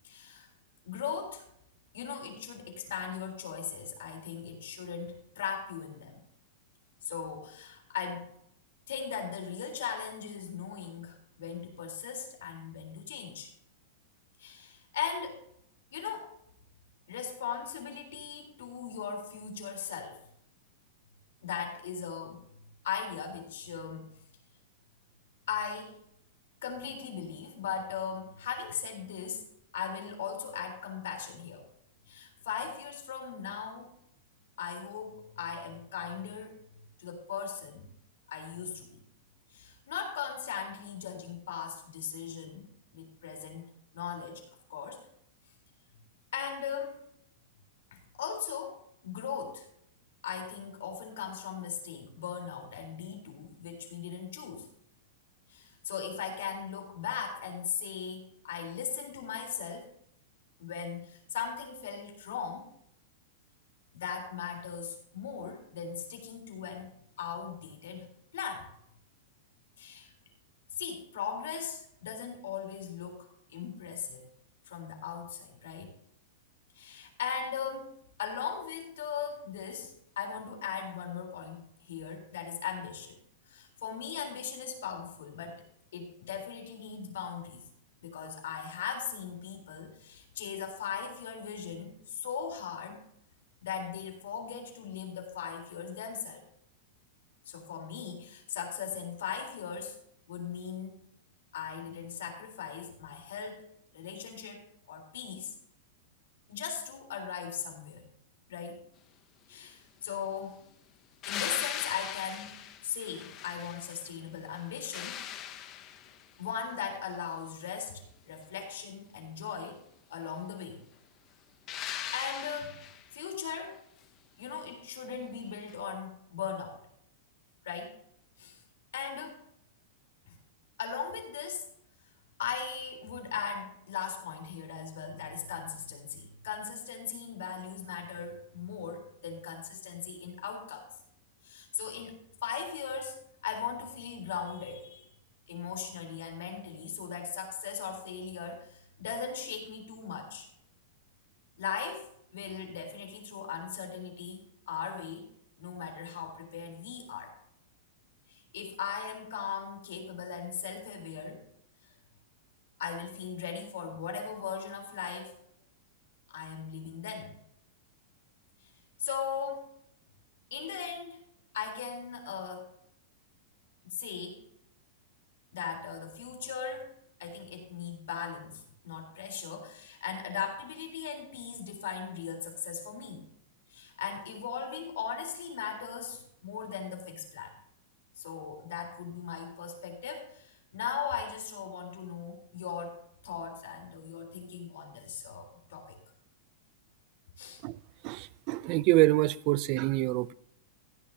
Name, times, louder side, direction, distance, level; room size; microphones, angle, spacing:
voice 1, 0.0-0.5 0.8-1.4 1.9-6.2 7.0-8.3 8.9-13.5 14.4-15.5 15.9-16.3 17.1-20.2 21.4-22.4 22.8-24.2 25.5-26.0 26.6-29.4 29.7-31.7 32.1-33.9 34.6-36.6 37.0-37.9 38.3-39.0 39.5-44.4 44.7-45.1 46.3-47.1 47.9-49.7 50.2-54.7 55.5-59.9 60.6-62.7 63.9-68.7 69.8-70.1 70.7-74.3 74.7-75.9 76.7-83.2 83.4-85.6 85.9-87.6 88.0-93.0 93.6-96.4 97.5-100.0 100.3-101.0 101.5-103.6 103.9-105.5 106.5-108.1 108.5-108.8 109.5-110.6 111.3-115.2 116.4-119.8 120.1-120.8 121.7-122.8 123.1-123.8 124.4-126.8 127.6-128.0 128.4-128.6 128.9-129.4 130.3-130.4 130.8-131.7 132.4-140.9 141.4-143.2 143.4-145.1 145.5-150.5 151.6-155.3 155.6-157.3 158.3-161.4 162.8-165.3 166.3-167.3 168.6-168.7 169.0-169.7 170.5-171.2 171.5-172.7 173.8-174.4 175.5-176.9 177.2-183.2 183.7-187.5 188.2-196.0 197.4-197.6, left 7 dB, 80° left, 3.6 m, -38 dB
sound 1, 111.2-114.1 114.5-116.3 121.7-123.1 125.7-125.8, left 11 dB, 25° left, 0.7 m, -40 dB
voice 2, 197.6-200.3, right 18 dB, 35° right, 0.3 m, -26 dB
15.5 x 10.5 x 2.8 m
supercardioid pair, 175°, 0 cm